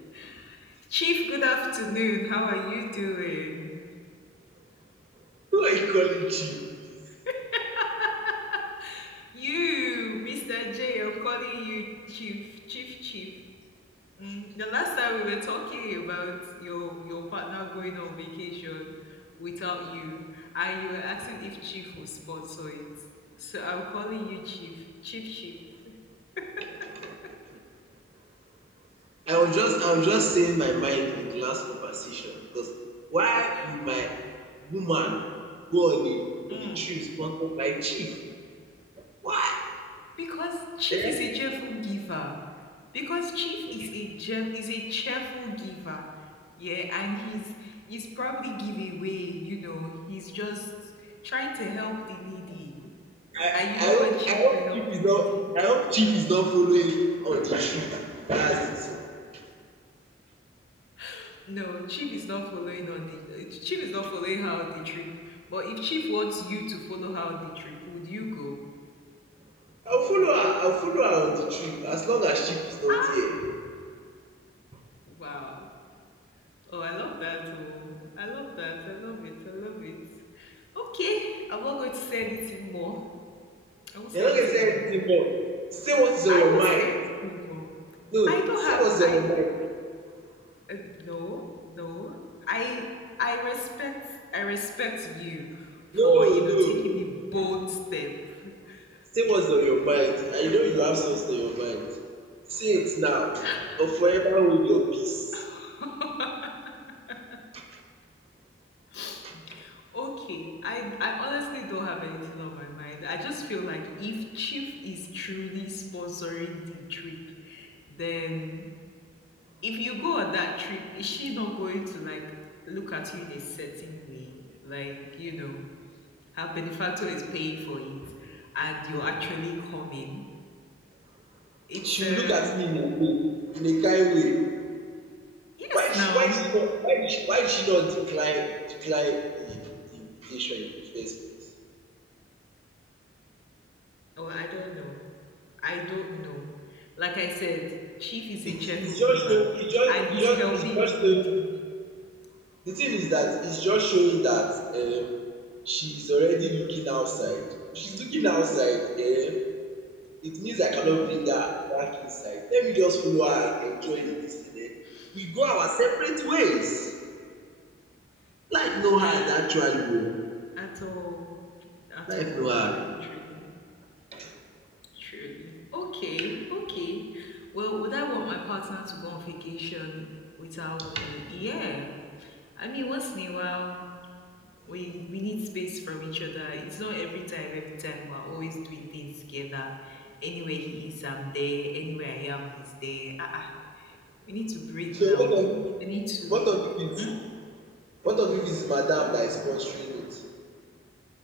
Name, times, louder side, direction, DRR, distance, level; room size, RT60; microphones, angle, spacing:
voice 1, 0.1-3.7 7.1-13.3 14.2-22.8 23.4-25.6 26.4-26.6 33.5-33.7 36.5-36.8 40.2-42.4 42.9-46.1 46.6-50.7 51.0-52.9 53.5-55.5 61.0-68.6 72.9-73.2 75.1-75.7 76.7-80.0 80.4-83.0 83.9-84.9 86.3-87.7 88.3-89.2 90.7-92.9 93.2-94.0 94.3-95.7 96.0-96.5 96.8-98.9 103.4-103.8 105.3-106.5 107.1-107.4 108.9-117.2 117.4-118.7 119.6-122.2 122.7-125.6 126.3-130.2 131.7-132.6 135.6-136.4 144.2-145.0 145.6-146.5 146.7-147.7 148.0-149.4 149.9-151.5 160.7-161.1 164.8-165.3 169.0-169.4 170.6-171.4 171.9-173.5 174.9-180.0 180.4-183.8 184.7-193.5 193.8-193.9 194.3-195.4 195.8-196.5 197.0-197.2, left 3 dB, 65° left, 4 dB, 0.9 m, -33 dB
voice 2, 5.5-7.0 22.0-22.1 29.3-32.7 33.1-34.1 34.7-35.2 35.7-36.2 36.5-38.2 39.2-39.6 40.9-41.1 53.3-59.1 69.9-73.3 84.1-85.4 85.7-86.9 88.1-88.4 88.7-89.5 95.9-96.8 99.1-102.0 102.5-103.4 103.8-105.3 107.7-107.8 109.2-109.3 131.8-133.2 133.5-134.5 135.7-138.5 138.8-141.1 148.5-151.4 152.7-155.1 155.7-157.4 157.7-159.4 160.2-164.2 164.4-164.7 165.1-166.9 168.5-170.2 172.1-172.8 174.1-174.3 180.8-181.1 194.9-195.6 196.3-197.0 198.0-200.2, right 2 dB, 35° right, 4 dB, 0.7 m, -25 dB
8.5 x 4.5 x 5.7 m, 2.1 s
head